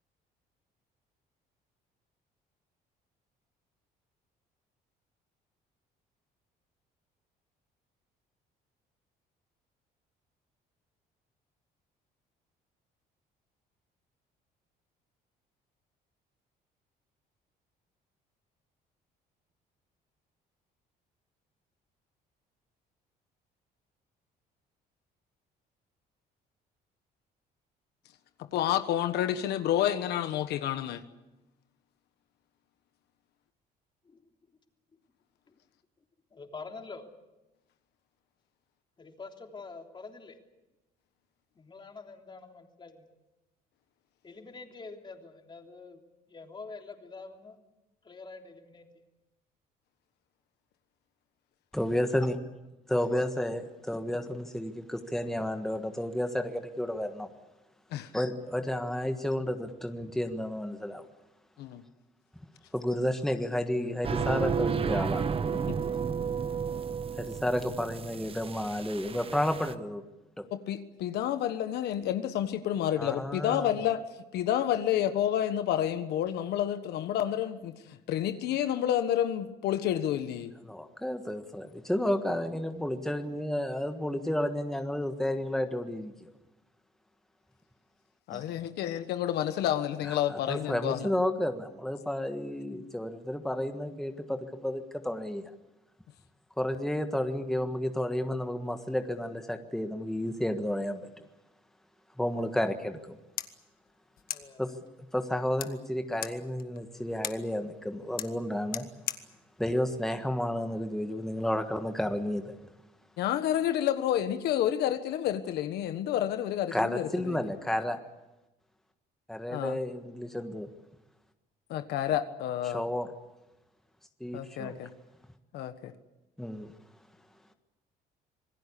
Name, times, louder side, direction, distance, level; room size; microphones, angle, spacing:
voice 1, 28.5-31.0 57.9-58.1 61.6-61.8 65.7-65.8 70.5-74.0 74.3-80.5 88.3-91.1 113.2-117.4 119.5-119.8 121.7-122.8 124.3-124.9 125.5-125.9, left 11 dB, 80° left, 1.4 m, -29 dB
voice 2, 36.3-37.1 39.0-40.4 41.5-43.1 44.2-47.6 48.0-48.9 104.3-104.7, left 4 dB, 30° left, 3.4 m, -46 dB
voice 3, 51.7-52.3 52.9-57.3 58.1-61.0 62.7-65.4 65.8-65.9 67.2-70.0 70.4-70.5 73.0-73.7 80.6-86.3 88.3-88.4 90.1-95.5 96.6-101.2 102.2-103.1 104.6-104.7 105.1-108.9 109.6-112.6 116.7-118.0 119.3-120.7 122.7-123.1 124.2-124.8 126.4-126.7, left 1 dB, ahead, 1.5 m, -31 dB
sound 1, 64.0-69.7, right 6 dB, 35° right, 1.1 m, -32 dB
sound 2, 102.9-111.0, left 10 dB, 60° left, 1.6 m, -43 dB
26.5 x 18.5 x 8.5 m
cardioid pair, 110°, 17 cm